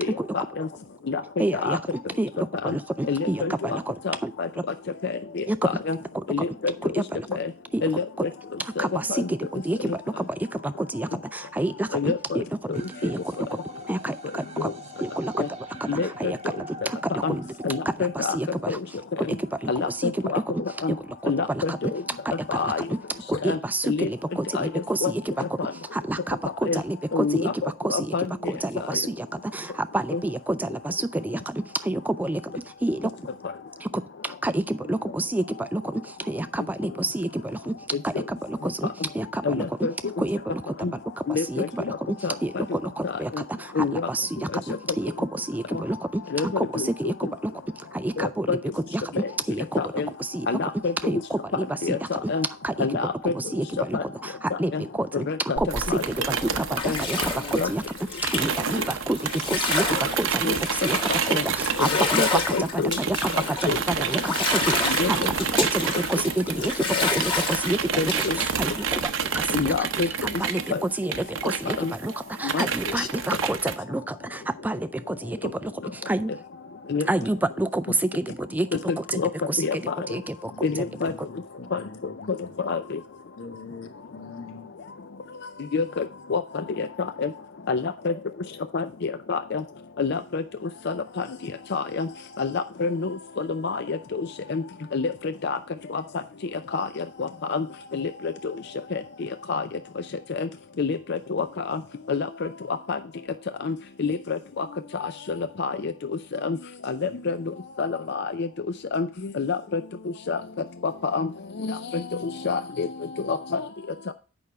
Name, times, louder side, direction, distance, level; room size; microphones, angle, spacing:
voice 1, 0.3-0.7 1.1-1.2 1.6-1.8 2.6-2.7 3.1-3.8 4.0-4.5 5.0-6.0 6.3-6.7 7.3-7.5 7.8-8.3 8.8-9.3 9.8-9.9 11.9-12.4 12.7-12.8 14.6-14.7 15.4-15.5 15.9-16.3 17.2-17.3 17.6-18.4 18.7-18.8 19.7-20.4 20.8-20.9 21.2-22.0 22.5-22.8 23.4-23.6 23.8-24.1 24.5-24.7 25.0-25.1 25.6-25.7 26.7-26.8 27.1-28.3 30.1-30.2 38.1-38.2 39.4-39.9 40.8-40.9 41.3-42.0 42.2-42.6 43.0-43.4 43.8-43.9 46.3-46.9 48.2-48.6 49.2-49.3 49.8-50.1 50.5-50.9 51.8-52.0 52.3-52.5 52.8-53.3 53.9-54.0 54.5-54.8 55.3-55.6 55.9-56.0 56.8-57.0 57.6-57.7 60.4-60.6 61.1-61.4 61.8-62.9 63.7-63.8 64.8-65.1 66.9-67.1 68.0-68.4 69.5-70.1 70.7-70.8 71.8-71.9 72.5-72.7 76.9-77.1 78.9-79.3 79.6-79.9 80.6-81.1 81.7-81.8 82.7-83.0 85.7-86.9 87.2-87.3 87.7-88.1 88.7-89.6 90.0-90.4 90.9-91.2 91.7-92.1 92.4-94.6 94.9-95.1 95.4-95.6 95.9-96.0 96.7-97.7 97.9-98.3 98.9-99.0 99.5-99.6 100.3-100.5 100.8-101.8 102.1-102.5 102.9-103.0 103.6-104.7 104.9-105.1 105.6-105.9 106.4-106.6 106.8-107.4 107.8-108.5 108.9-109.1 109.4-109.8 110.3-110.4 110.8-111.3 111.6-112.9 113.3-113.6, left 4 dB, 55° left, 0.5 m, -27 dB
voice 2, 1.4-4.0 4.2-4.3 5.5-5.6 6.1-6.5 6.8-7.3 7.7-7.8 8.2-8.3 8.6-13.4 13.9-14.7 15.0-15.4 15.8-17.4 18.0-18.8 19.2-20.2 20.5-20.6 21.2-21.8 22.3-23.0 23.3-25.2 25.6-27.5 27.8-28.2 28.5-33.1 33.8-37.8 38.0-39.7 40.2-49.9 50.2-50.5 51.0-52.3 52.6-57.8 58.3-61.0 61.3-76.3 77.1-79.2 79.5-79.8 80.1-80.7 81.2-81.3, right 1 dB, 10° right, 0.3 m, -29 dB
sound 1, 12.7-18.7, right 1 dB, 30° right, 0.9 m, -42 dB
Bathtub (filling or washing), 55.6-69.0, left 3 dB, 25° left, 1.4 m, -30 dB
sound 2, 55.7-62.6 62.9-73.8, right 7 dB, 70° right, 0.8 m, -29 dB
voice 3, 80.4-82.5 83.4-84.7, left 5 dB, 85° left, 1.2 m, -40 dB
8.7 x 5.7 x 4.6 m
head